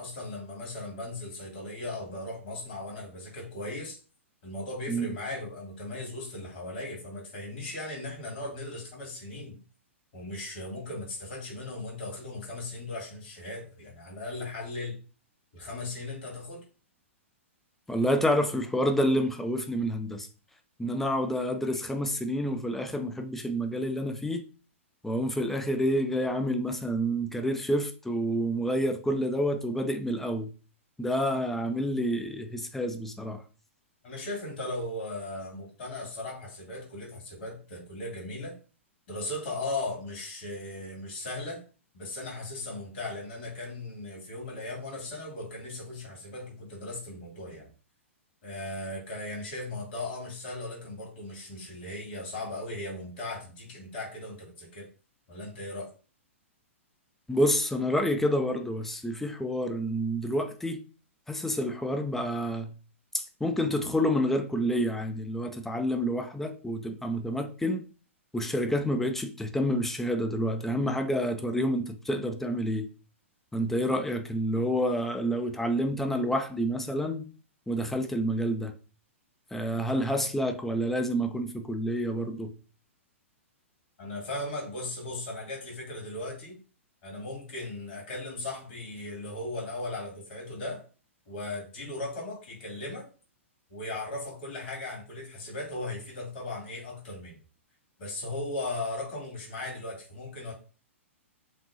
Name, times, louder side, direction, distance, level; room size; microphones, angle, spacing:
voice 1, 0.0-4.0 4.4-9.6 10.1-15.0 15.5-16.6 34.0-38.5 39.1-41.6 41.9-47.7 48.4-54.9 55.3-55.9 84.0-86.6 87.0-90.8 91.3-93.1 93.7-97.4 98.0-100.5, left 2 dB, 50° left, 2.4 m, -37 dB
voice 2, 17.9-20.3 20.8-24.4 25.0-30.5 31.0-33.4 57.3-60.8 61.3-62.7 63.1-67.8 68.3-72.9 73.5-77.3 77.7-78.7 79.5-82.5, equal, 5° left, 0.4 m, -28 dB
7.5 x 2.6 x 2.6 m
figure-of-eight pair, 110°, 7 cm